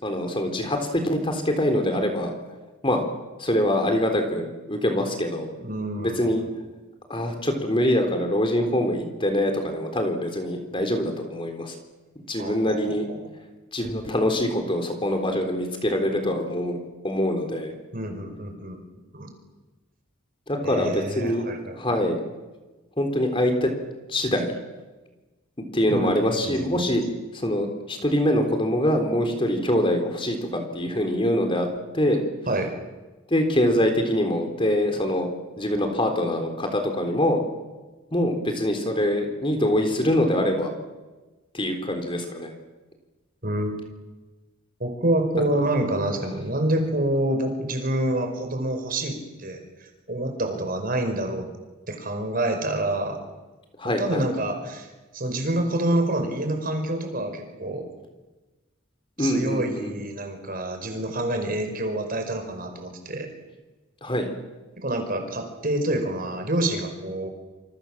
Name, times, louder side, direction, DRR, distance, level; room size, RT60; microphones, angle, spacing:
voice 1, 0.0-2.3 2.8-3.1 3.4-5.5 6.0-6.4 7.1-11.7 12.3-13.0 13.7-16.8 17.0-17.7 20.5-21.4 21.7-22.2 23.0-23.7 24.1-24.5 25.7-27.0 27.3-31.7 31.9-32.2 33.3-35.3 35.6-37.4 38.1-40.7 41.5-42.5 53.8-54.3 59.2-59.9 64.0-64.3, left 1 dB, 25° left, 5 dB, 3.9 m, -24 dB
voice 2, 5.6-6.5 12.4-12.8 17.9-18.8 19.1-19.3 20.6-22.0 25.9-26.1 26.4-26.9 32.5-32.7 43.4-43.8 44.8-51.5 51.9-53.2 54.0-57.8 59.2-63.3 64.8-67.3, right 1 dB, 45° right, 5 dB, 5.3 m, -27 dB
27.5 x 27.5 x 7.5 m, 1.2 s
head